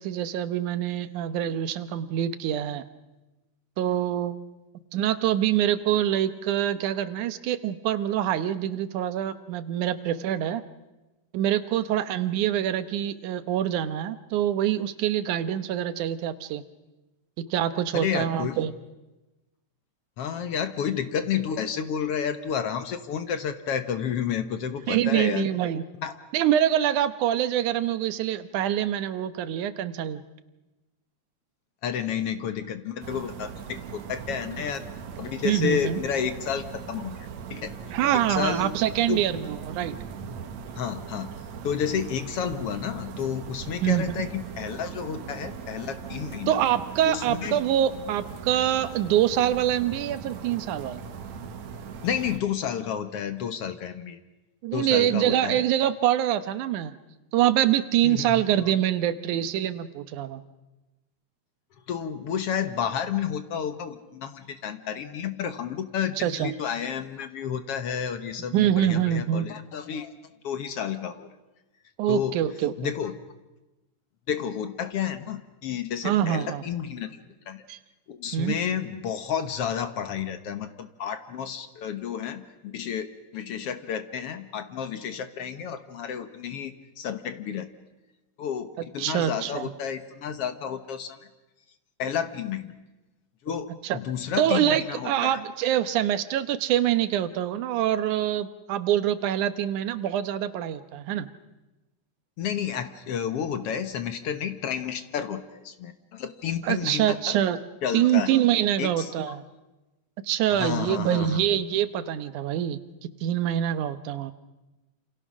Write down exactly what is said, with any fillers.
जैसे अभी मैंने ग्रेजुएशन कंप्लीट किया है, तो उतना तो अभी मेरे को लाइक क्या करना है, इसके ऊपर मतलब हाईएस्ट डिग्री थोड़ा सा मैं मेरा प्रेफर्ड है, मेरे को थोड़ा एमबीए वगैरह की और जाना है, तो वही उसके लिए गाइडेंस वगैरह चाहिए थे आपसे कि क्या कुछ अरे होता है यार वहाँ कोई पे। हाँ यार कोई दिक्कत नहीं, तू ऐसे बोल रहा है यार, तू आराम से फोन कर सकता है कभी भी मेरे को, तेरे को नहीं पता है नहीं नहीं यार। भाई, हाँ, नहीं मेरे को लगा आप कॉलेज वगैरह में हो, इसलिए पहले मैंने वो कर लिया कंसल्ट। अरे नहीं नहीं कोई दिक्कत नहीं, मैं तेरे को बताता हूँ देख, होता क्या है ना यार। अभी हम्म जैसे हम्म हम्म। मेरा एक साल खत्म हो गया, ठीक है। हाँ एक हाँ हाँ, साल आप सेकेंड तो ईयर में हो राइट। हाँ हाँ, तो जैसे एक साल हुआ ना, तो उसमें क्या हम्म। रहता है कि पहला जो होता है, पहला तीन तो महीना आपका उसमें। आपका वो आपका दो साल वाला एमबीए या फिर तीन साल वाला? नहीं नहीं, दो साल का होता है, दो साल का एमबीए। नहीं दो नहीं, साल एक का होता जगह है। एक जगह पढ़ रहा था ना मैं, तो वहां पे अभी तीन हम्म, साल कर हम्म। दिए मैंडेटरी, इसीलिए मैं पूछ रहा था। तो वो शायद बाहर में होता होगा, उतना मुझे जानकारी नहीं है, पर हम लोग का अच्छा अच्छा। जनरली तो आईआईएम में भी होता है और ये सब में हम्म हम्म बढ़िया हम्म बढ़िया कॉलेज है, हम्म। तो अभी दो ही साल का हो रहा है। तो ओके ओके ओके। देखो देखो होता क्या है ना, कि जैसे हाँ हाँ पहला हाँ। तीन महीना जो होता है हम्म। उसमें बहुत ज्यादा पढ़ाई रहता है, मतलब आठ नौ स- जो है विशे विशेषक रहते हैं, आठ नौ विशेषक रहेंगे और तुम्हारे उतने ही सब्जेक्ट भी रहते हैं। तो इतना अच्छा ज्यादा अच्छा होता है, इतना ज्यादा होता है उस समय, पहला तीन महीना। जो अच्छा। दूसरा तो तीन लाइक महीना होता है। आप सेमेस्टर तो छह महीने का होता होगा ना, और अ, आप बोल रहे हो पहला तीन महीना बहुत ज्यादा पढ़ाई होता है है ना? नहीं नहीं, act- वो होता है सेमेस्टर नहीं, ट्राइमेस्टर होता है इसमें, मतलब तीन तीन अच्छा महीना अच्छा, तक तीन चलता है। तीन महीने का एक होता है। अच्छा, हाँ ये हाँ भाई हाँ हाँ। ये ये पता नहीं था भाई कि तीन महीना का होता है वहाँ।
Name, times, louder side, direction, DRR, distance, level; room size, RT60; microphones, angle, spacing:
voice 1, 0.0-2.8 3.8-4.5 4.9-10.6 11.3-16.6 17.4-18.7 24.9-25.8 26.3-30.2 35.4-36.0 37.9-40.0 43.8-44.1 46.5-51.0 54.6-56.9 57.3-60.4 66.2-66.5 68.5-69.5 72.0-72.7 76.0-76.6 77.7-77.8 78.3-78.5 89.0-89.7 93.8-94.0 94.4-101.3 106.6-107.6 107.9-109.4 110.2-114.3, right 11 dB, 85° right, 12 dB, 2.5 m, -25 dB
voice 2, 17.9-18.6 20.2-25.5 26.0-26.2 31.8-34.8 35.2-37.2 37.5-37.7 38.1-38.7 39.1-39.2 40.8-41.3 41.6-46.6 47.1-47.6 52.0-54.2 54.7-55.6 58.0-58.4 61.9-70.1 70.4-71.3 72.1-72.4 72.8-73.1 74.3-77.1 77.5-77.6 78.1-87.7 88.4-91.2 92.0-92.8 93.4-95.4 102.4-107.4 107.8-108.3 108.8-109.3 110.5-111.4, left 8 dB, 60° left, 10 dB, 1.8 m, -31 dB
sound 1, 33.0-52.4, right 7 dB, 70° right, 2.7 m, -39 dB
28.0 x 28.0 x 6.2 m, 1.1 s
omnidirectional pair, 3.4 m